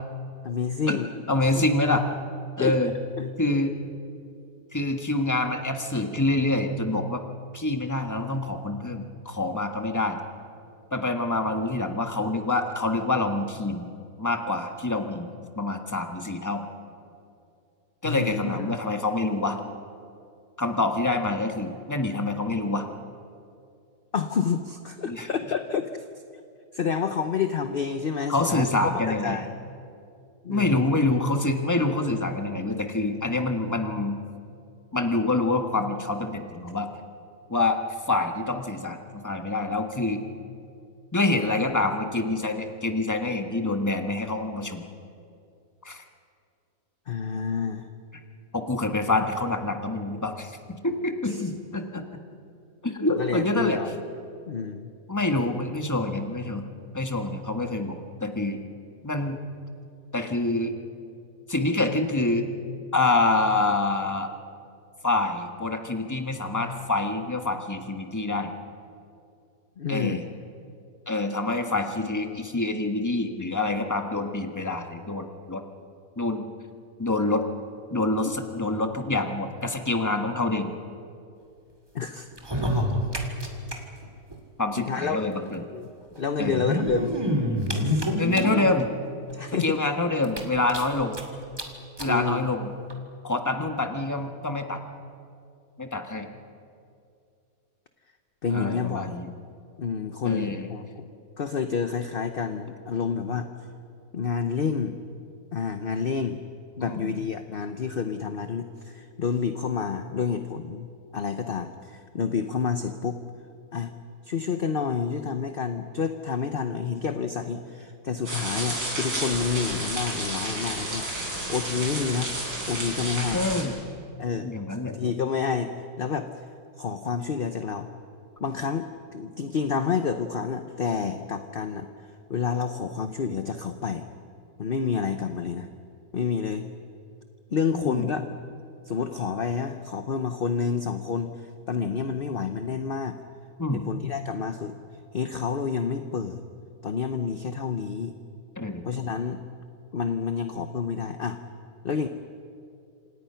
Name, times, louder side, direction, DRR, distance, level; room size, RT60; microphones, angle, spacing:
voice 1, 0.4-1.1 1.6-1.7 2.6-2.8 3.2-3.3 18.0-18.8 24.1-26.0 26.7-29.5 30.4-30.8 47.1-47.9 51.2-51.4 53.2-53.9 54.5-54.9 69.8-70.2 81.9-82.3 84.9-85.2 85.7-85.9 86.2-87.1 87.7-88.2 89.3-89.7 92.0-92.4 98.4-99.2 99.8-101.1 101.4-103.5 104.1-105.0 105.5-106.4 106.8-113.2 113.7-113.9 114.2-121.1 121.5-122.3 122.7-123.4 124.2-125.7 126.0-126.3 126.8-127.9 128.4-131.9 132.3-134.0 134.6-135.7 136.1-136.7 137.5-138.3 138.9-143.2 143.7-144.7 145.1-146.4 146.8-148.2 148.8-149.4 149.9-151.4 151.8-152.1, left 6 dB, 45° left, 8 dB, 0.9 m, -29 dB
voice 2, 1.3-2.0 2.6-2.9 3.4-3.8 4.7-7.2 7.5-10.2 10.9-13.9 14.2-15.3 15.6-16.6 18.0-19.6 20.6-22.9 25.0-25.3 28.3-29.4 30.5-34.2 34.9-36.9 37.5-37.8 38.1-40.2 41.1-44.8 45.8-46.0 48.5-50.6 50.8-52.0 52.8-53.8 55.1-56.6 56.9-58.6 59.0-59.4 60.1-60.7 61.5-62.4 62.9-64.3 65.0-68.5 69.9-70.2 71.1-75.6 76.2-76.5 77.0-77.4 77.9-80.7 84.6-85.6 86.4-86.6 88.2-88.9 89.5-91.2 92.0-92.7 93.2-94.8 95.8-96.3 98.5-99.3 100.2-100.7 106.8-107.1 123.3-123.8 124.4-125.1 137.7-138.1 143.6-143.9 148.6-148.9, left 2 dB, 10° left, 5 dB, 1.4 m, -26 dB
sound 1, 82.3-83.7 84.0-84.1 84.3-84.4 85.5-85.6 86.4-88.7 89.3-89.4 89.7-89.8 90.2-91.2 91.6-91.7 92.0-92.1 92.9-93.0, equal, 15° right, 2.3 m, -27 dB
sound 2, 118.3-123.6, right 1 dB, 85° right, 5.2 m, -31 dB
27.0 x 27.0 x 5.8 m, 2.5 s
omnidirectional pair, 1.7 m